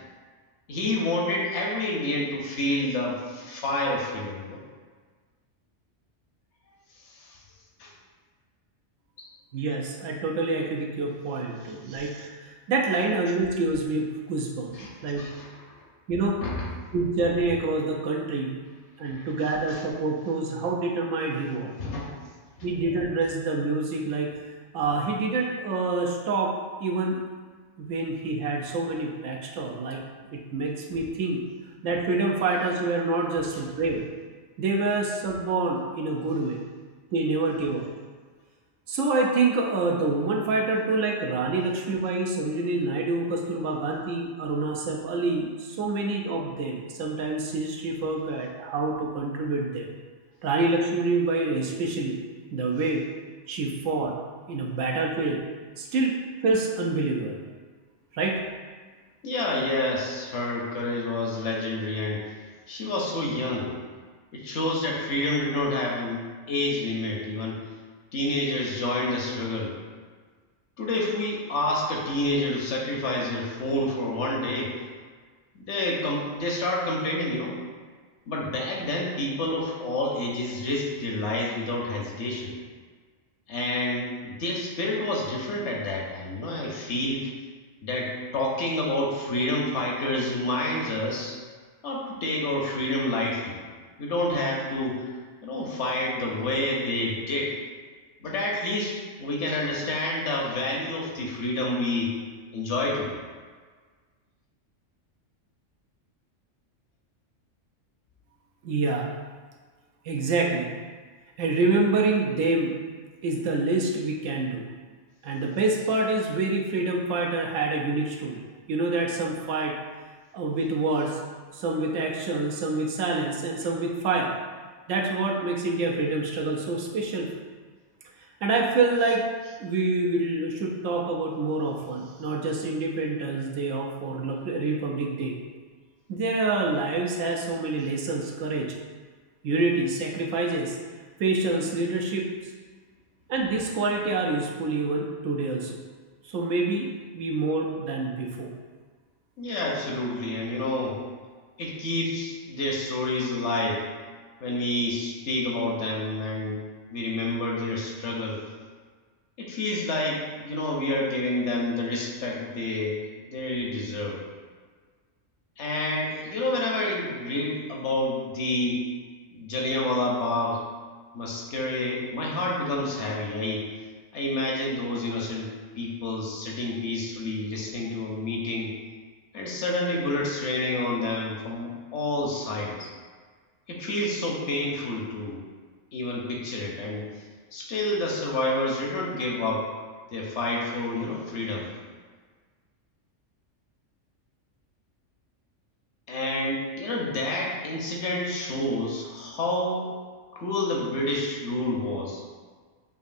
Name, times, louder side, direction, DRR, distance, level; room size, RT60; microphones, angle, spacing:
voice 1, 0.7-4.6 7.0-7.4 7.8-7.9 9.2-9.3 14.8-15.5 16.4-16.7 19.4-19.8 21.8-22.1 59.2-62.3 62.7-63.8 64.3-67.6 68.1-69.7 70.8-74.8 75.5-77.5 78.3-82.5 83.5-87.3 87.8-91.4 91.8-93.6 94.0-95.0 95.4-97.6 98.2-102.2 102.5-103.2 149.4-151.0 151.6-153.8 154.4-156.6 156.9-158.4 159.4-164.2 165.6-168.8 169.3-170.6 171.1-173.7 174.1-178.7 179.3-182.9 183.7-185.4 185.9-187.1 187.5-189.6 190.1-191.7 196.1-199.9 200.3-202.2, left 2 dB, 70° left, -2 dB, 1.0 m, -28 dB
voice 2, 9.5-15.3 16.1-16.4 16.9-18.6 19.0-21.8 22.6-24.4 24.7-26.5 26.8-27.2 27.8-30.0 30.3-31.4 31.8-34.0 34.6-36.6 37.1-37.9 38.9-49.9 50.4-52.2 52.5-53.0 53.5-54.1 54.5-55.4 55.8-56.2 56.4-57.4 58.1-58.4 108.6-109.1 110.0-110.7 111.4-112.8 113.2-114.6 115.2-118.4 118.7-119.8 120.3-121.2 121.5-124.3 124.9-127.3 128.4-135.3 136.1-138.7 139.4-140.8 141.2-142.5 143.3-145.8 146.2-146.9 147.1-148.5, right 3 dB, 85° right, 0 dB, 1.0 m, -27 dB
5.3 x 2.5 x 2.5 m, 1.5 s
omnidirectional pair, 1.3 m